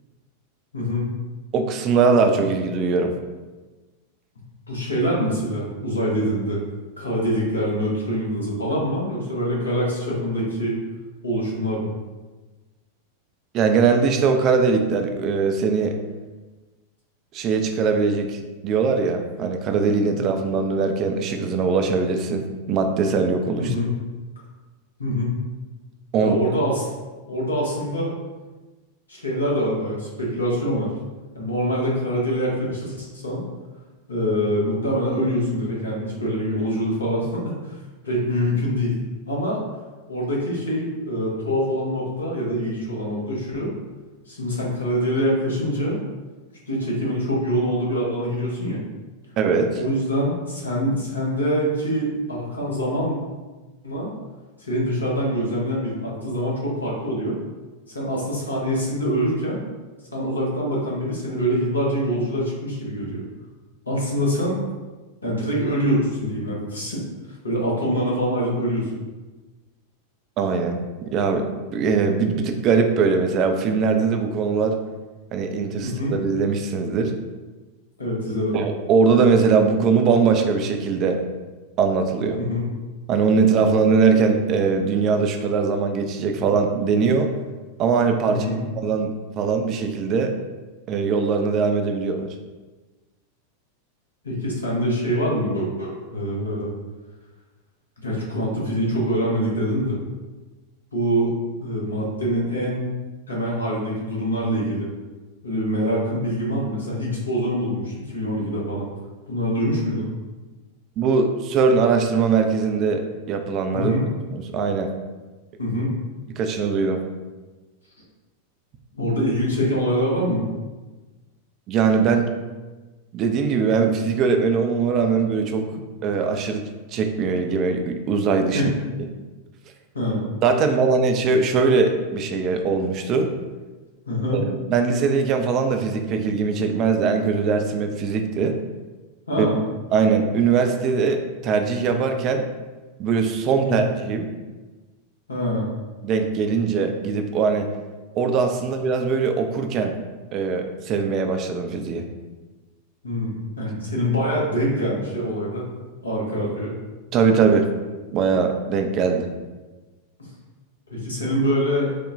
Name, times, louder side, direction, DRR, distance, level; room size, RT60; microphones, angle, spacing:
voice 1, 0.7-1.1 4.7-6.6 7.0-10.8 11.2-11.9 23.6-23.9 25.0-25.3 26.2-26.9 27.3-28.1 29.1-30.9 31.3-33.4 34.1-37.8 38.0-38.9 39.3-39.6 40.1-43.7 44.3-46.0 46.7-48.8 49.8-53.2 53.8-54.1 54.6-57.4 57.9-59.6 60.1-63.2 63.9-64.6 65.2-67.0 67.4-68.9 75.8-76.1 78.0-78.6 82.3-82.7 88.3-88.6 94.2-96.7 98.0-100.0 100.9-101.3 101.6-102.9 103.3-104.9 105.4-108.9 109.3-110.1 113.7-114.1 115.6-115.9 118.9-120.4 128.5-128.7 129.9-130.2 134.1-134.4 139.3-139.6 143.6-143.8 145.3-145.7 153.0-155.6 156.0-156.7 160.2-160.3 160.9-161.9, equal, 75° left, -4 dB, 1.0 m, -24 dB
voice 2, 1.5-3.1 13.5-16.0 17.3-23.7 26.1-26.4 49.4-49.8 70.4-70.8 71.1-71.5 71.7-74.7 75.3-77.1 78.5-81.2 81.8-82.4 83.1-87.3 87.8-88.5 88.8-90.3 90.9-92.3 111.0-113.9 114.3-114.9 116.4-117.0 121.7-122.3 123.1-125.7 126.0-126.6 126.9-128.6 130.4-133.3 134.3-138.6 139.4-139.5 139.9-142.5 143.0-144.3 146.0-147.7 148.1-149.9 150.3-152.0 157.1-157.7 158.1-159.3, right 5 dB, 35° right, 5 dB, 0.4 m, -21 dB
4.9 x 2.2 x 2.5 m, 1.2 s
figure-of-eight pair, 90°, 0 cm